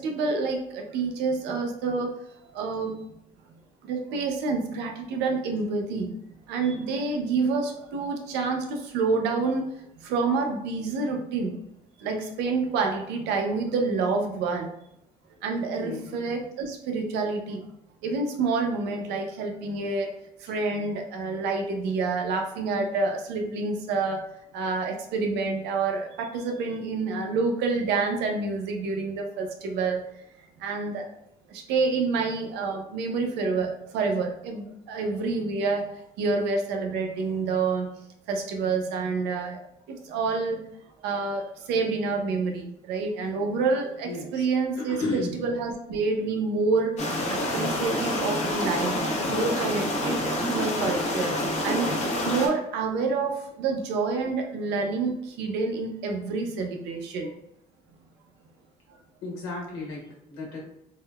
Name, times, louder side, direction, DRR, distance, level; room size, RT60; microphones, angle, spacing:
voice 1, 0.0-3.0 3.8-6.1 6.5-9.7 10.0-11.6 12.0-14.7 15.4-17.7 18.0-20.1 20.4-24.3 24.5-30.0 30.4-31.1 31.5-37.9 38.3-39.6 39.9-40.6 41.0-46.9 47.3-51.4 51.6-52.0 52.2-57.3, right 4 dB, 85° right, 3 dB, 0.6 m, -28 dB
voice 2, 15.6-16.1 44.0-44.4 44.8-45.4 59.2-60.6, left 2 dB, 85° left, -3 dB, 1.2 m, -33 dB
sound 1, 47.0-52.5, left 1 dB, 40° left, 0.8 m, -27 dB
3.6 x 2.1 x 2.2 m, 0.78 s
cardioid pair, 110°, 17 cm